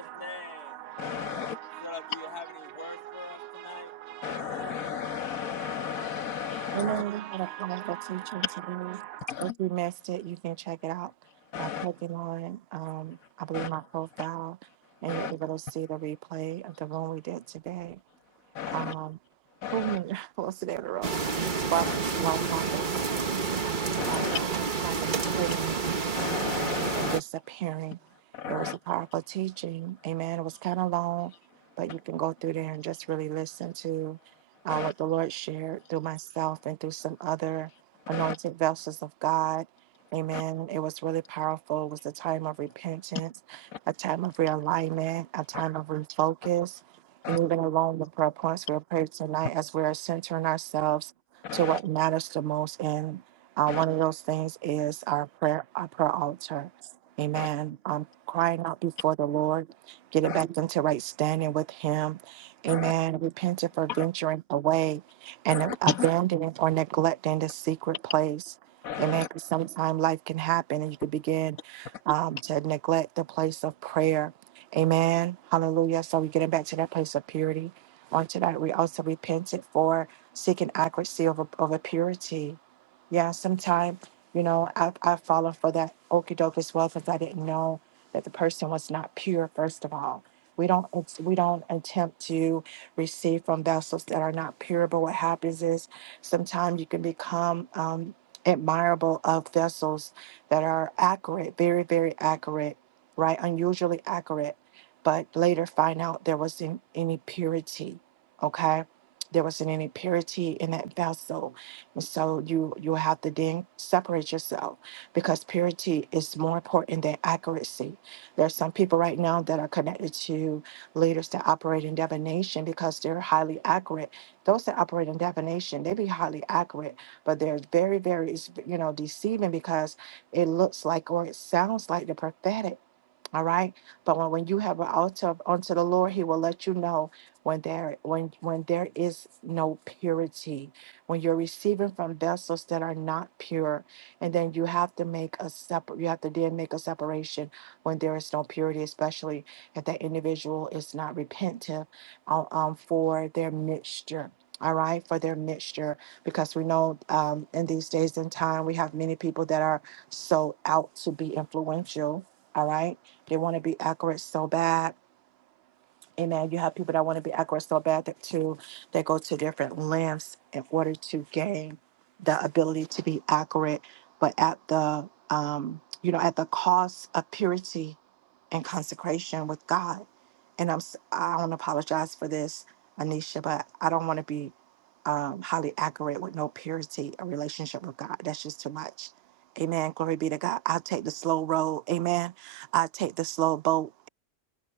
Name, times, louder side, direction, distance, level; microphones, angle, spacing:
voice 1, 0.0-0.8 1.3-1.5 1.8-3.9, left 3 dB, 85° left, 2.8 m, -42 dB
voice 2, 1.0-1.6 4.2-7.1 8.4-8.5 9.3-9.5 11.5-11.9 12.9-13.0 13.5-13.7 14.2-14.3 15.1-15.3 18.5-19.0 19.6-20.0 21.8-22.0 24.0-24.4 26.0-27.2 28.3-28.8 31.9-32.0 34.7-34.9 38.1-38.4 40.3-40.4 43.7-43.8 45.5-45.6 47.2-47.4 51.4-51.8 53.7-53.9 57.3-57.5 60.2-60.4 62.7-62.9 63.9-64.1 65.5-66.1 68.8-69.3, left 9 dB, 65° left, 1.7 m, -33 dB
voice 3, 6.8-7.1 9.6-9.9 10.4-10.5 10.8-10.9 11.8-11.9 13.5-13.6 13.9-14.3 15.1-15.2 15.8-16.1 16.4-16.5 16.9-17.1 18.7-18.8 19.7-20.0 20.7-21.0 21.7-21.8 22.2-22.6 25.4-25.5 27.6-27.7 28.5-28.6 28.9-29.0 29.4-29.5 30.1-30.4 30.7-31.3 32.2-32.6 33.1-33.4 33.9-34.1 34.7-35.3 36.4-36.5 37.3-37.6 38.1-38.3 38.6-38.7 39.2-39.6 40.1-41.9 42.3-42.4 42.9-43.0 44.0-45.2 45.6-46.7 47.3-47.9 48.2-49.5 49.7-51.0 51.6-52.2 52.4-53.1 53.6-56.6 57.2-58.0 58.4-58.7 59.0-59.6 60.1-61.5 61.8-62.1 62.7-63.2 63.4-65.0 65.5-67.4 68.1-68.4 69.0-69.2 69.5-70.9 71.3-71.5 72.1-73.0 73.4-73.5 74.0-74.3 74.8-77.0 77.3-77.5 78.1-79.4 79.8-80.0 80.8-80.9 81.2-81.3 81.6-81.7 81.9-82.5 83.1-83.9 84.4-85.9 86.1-86.5 86.8-87.7 88.4-89.0 89.3-89.7 90.0-90.1 90.6-90.8 91.3-92.6 93.0-93.8 94.1-94.4 94.7-95.8 96.5-96.8 97.3-98.0 98.5-100.0 100.5-102.7 103.2-104.5 105.1-106.5 107.0-107.6 108.6-108.8 109.3-111.4 112.2-113.6 113.9-114.2 115.2-117.6 118.4-119.7 120.3-120.6 121.0-122.4 122.8-123.8 124.5-124.6 124.9-125.6 125.9-126.6 127.4-128.3 128.8-128.9 129.2-129.9 130.4-131.2 131.5-132.0 132.5-132.6 133.3-133.7 134.1-136.5 136.8-137.0 137.5-139.1 139.5-139.7 140.0-140.3 141.1-141.9 142.2-142.4 142.7-143.2 143.5-143.8 144.2-144.9 145.1-145.3 145.7-146.5 147.0-147.2 147.9-149.4 150.1-150.6 151.0-151.1 151.4-151.8 152.3-153.8 154.1-154.2 154.6-155.0 155.2-155.3 155.8-155.9 156.6-158.1 158.4-159.1 159.5-159.8 160.3-160.8 161.2-161.3 161.5-162.2 162.6-162.9 163.3-164.9 166.2-167.1 167.9-168.0 168.3-168.5 169.1-169.5 169.8-170.1 170.7-170.9 171.4-171.6 172.3-173.8 174.2-175.0 175.3-175.6 176.0-176.3 176.6-176.9 177.4-177.8 178.7-179.4 179.7-179.9 180.6-180.8 181.1-182.0 182.3-182.5 183.0-183.2 183.5-184.4 185.1-186.8 187.3-187.5 189.7-190.2 190.4-191.0 191.3-192.3 192.7-192.9 193.4-194.1, right 14 dB, 70° right, 0.6 m, -27 dB
sound 1, 21.0-27.2, right 5 dB, 35° right, 1.2 m, -29 dB
omnidirectional pair, 1.6 m